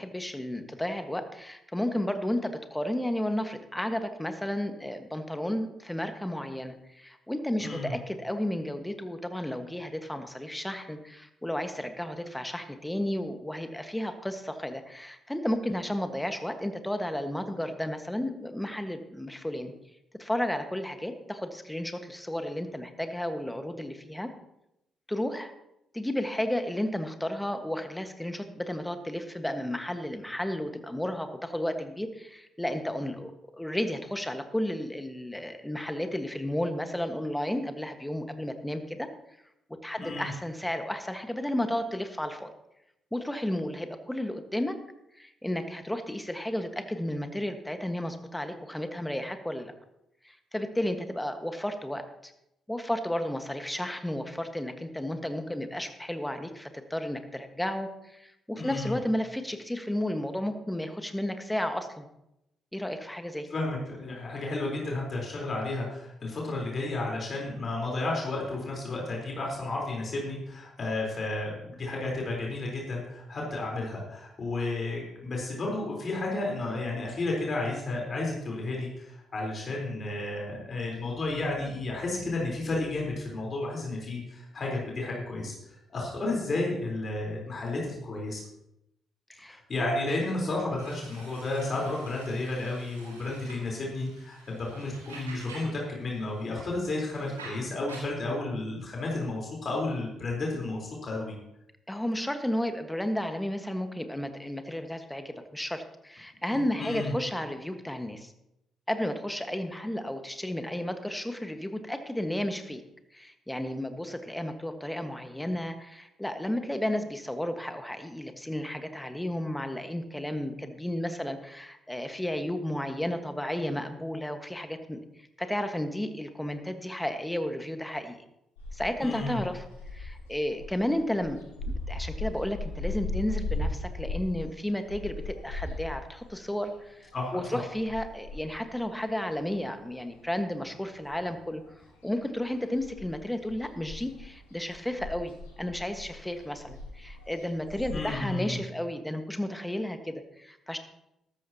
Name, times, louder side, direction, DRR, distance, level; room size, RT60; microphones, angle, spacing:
voice 1, 0.0-19.7 20.2-24.3 25.1-25.5 25.9-39.1 39.8-42.5 43.1-44.8 45.1-49.7 50.2-52.3 52.7-62.1 62.7-63.5 89.3-89.6 101.9-108.3 108.9-112.8 113.1-128.2 128.7-129.6 129.9-131.4 131.7-141.6 142.0-150.8, left 1 dB, 10° left, 7 dB, 1.5 m, -33 dB
voice 2, 7.6-7.9 40.0-40.3 58.6-59.0 63.5-85.5 85.9-88.4 89.5-101.4 106.5-107.1 129.0-129.4 137.1-137.6 147.9-148.6, left 2 dB, 45° left, -2 dB, 3.9 m, -32 dB
sound 1, 90.8-95.8 96.1-98.0, right 3 dB, 90° right, 1.9 m, -48 dB
sound 2, 128.6-140.2 140.4-141.8 142.0-148.2, left 2 dB, 80° left, 2.4 m, -38 dB
13.5 x 13.0 x 2.9 m, 0.85 s
figure-of-eight pair, 40°, 0 cm